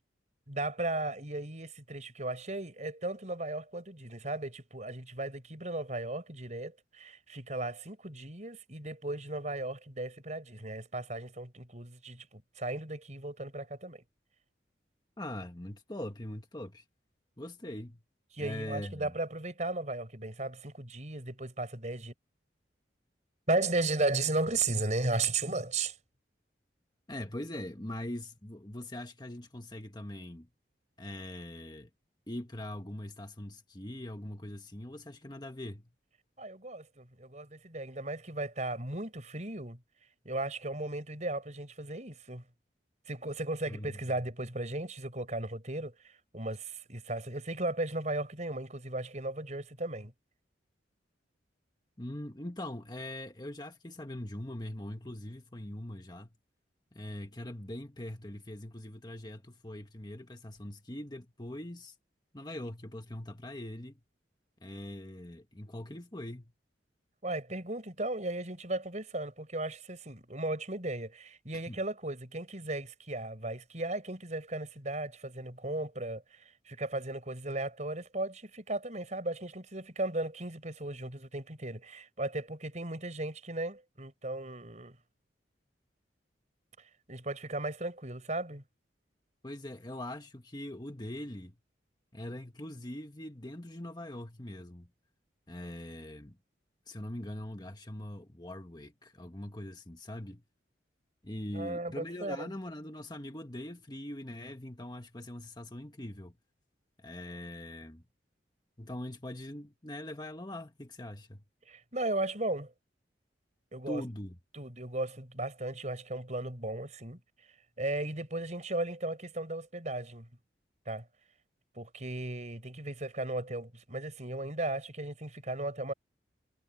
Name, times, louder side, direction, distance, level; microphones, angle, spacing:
voice 1, 0.5-14.0 18.3-22.1 23.5-26.0 36.4-39.8 40.3-42.4 43.1-50.1 67.2-85.0 86.8-88.6 101.5-102.5 111.7-112.7 113.7-114.0 114.5-117.2 117.8-120.3 120.9-121.1 121.8-125.9, right 2 dB, 40° right, 5.3 m, -36 dB
voice 2, 15.2-16.8 17.4-18.0 18.4-19.1 27.1-30.5 31.0-31.9 32.3-35.9 43.7-44.0 52.0-56.4 56.9-61.9 62.3-64.0 64.6-66.5 71.7-71.8 89.4-91.6 92.1-94.9 95.5-96.3 96.9-100.4 101.2-106.3 107.0-108.0 108.8-111.4 113.9-114.4, left 1 dB, 25° left, 1.5 m, -42 dB
head